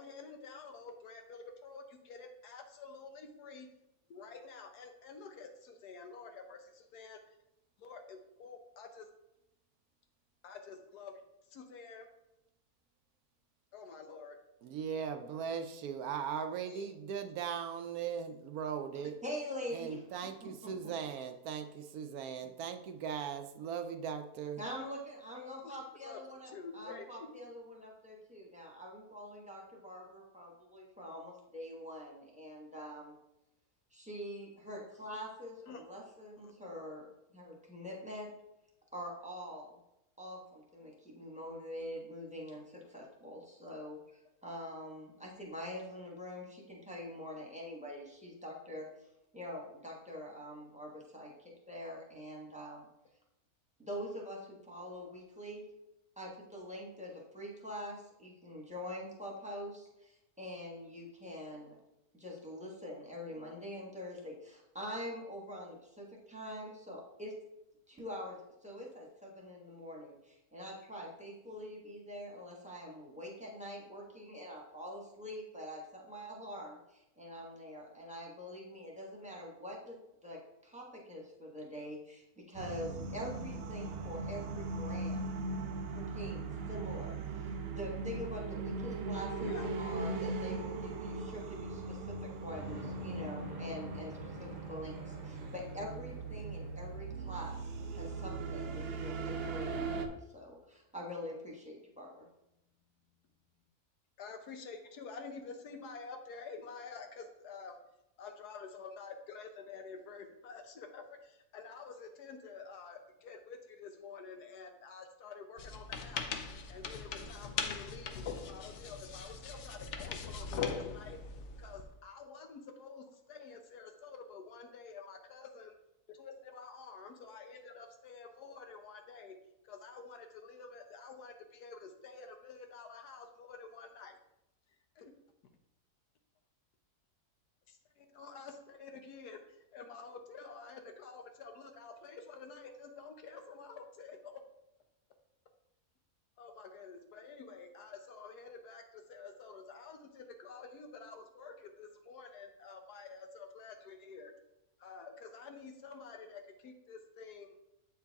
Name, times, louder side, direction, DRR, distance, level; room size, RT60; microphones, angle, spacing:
voice 1, 0.0-3.7 4.1-7.2 7.8-9.1 10.4-11.1 11.5-12.1 13.7-14.4 15.1-15.2 16.6-16.9 25.4-26.2 26.5-27.3 35.6-35.8 36.4-36.5 89.4-89.7 104.2-107.8 108.2-116.3 116.7-121.2 121.6-125.7 126.1-129.3 129.6-134.2 134.9-135.1 137.7-144.3 146.4-154.3 154.8-157.6, left 5 dB, 80° left, 6 dB, 1.4 m, -49 dB
voice 2, 14.6-19.2 19.7-24.6, right 7 dB, 75° right, 8 dB, 1.0 m, -39 dB
voice 3, 19.2-20.0 20.8-20.9 24.6-33.1 33.9-37.1 37.3-38.3 38.9-39.8 40.2-48.8 49.3-52.9 53.8-55.6 56.2-61.8 62.1-67.3 67.9-68.4 68.6-85.2 85.9-102.3, equal, 5° right, -2 dB, 1.2 m, -45 dB
sound 1, 82.5-100.1, right 3 dB, 60° right, 0.7 m, -39 dB
sound 2, 92.5-98.8, equal, 20° right, 0.7 m, -50 dB
sound 3, 115.6-121.9, left 6 dB, 65° left, 0.8 m, -40 dB
8.1 x 4.6 x 3.5 m, 0.87 s
omnidirectional pair, 1.7 m